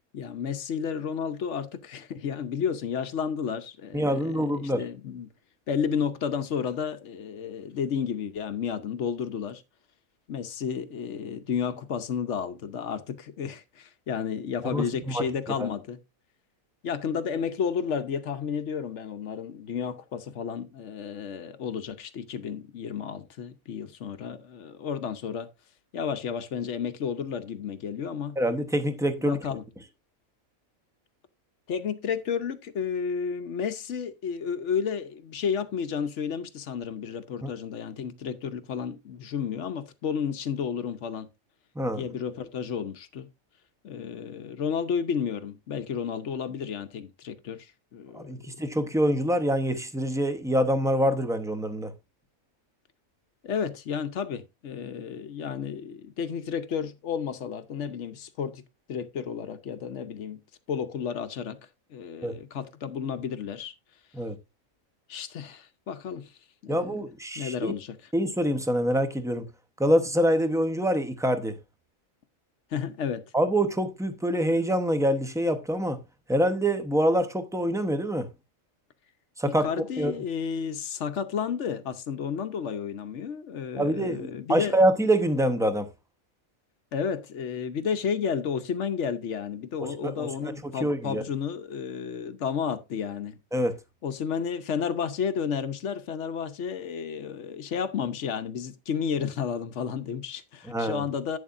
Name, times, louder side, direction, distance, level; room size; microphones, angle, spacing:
voice 1, 0.1-5.3 5.7-9.6 10.3-16.0 16.8-25.5 25.9-28.4 29.2-29.6 31.7-41.3 42.0-43.3 43.8-48.3 53.4-58.6 58.9-60.4 60.7-61.6 61.9-63.7 65.1-66.3 66.6-67.0 67.4-68.0 72.7-73.2 79.5-84.8 86.9-93.4 94.0-101.4, left 7 dB, 60° left, 1.0 m, -32 dB
voice 2, 3.9-4.8 14.6-15.2 15.6-15.7 28.4-29.4 37.4-37.5 41.8-42.0 48.1-51.9 62.2-62.3 64.1-64.4 66.7-67.7 68.1-69.5 69.8-71.6 73.3-76.0 76.3-78.3 79.4-79.7 80.0-80.1 83.8-85.9 90.0-91.2 93.5-93.7 100.7-101.1, equal, 5° right, 0.7 m, -25 dB
11.0 x 8.8 x 2.5 m
omnidirectional pair, 1.4 m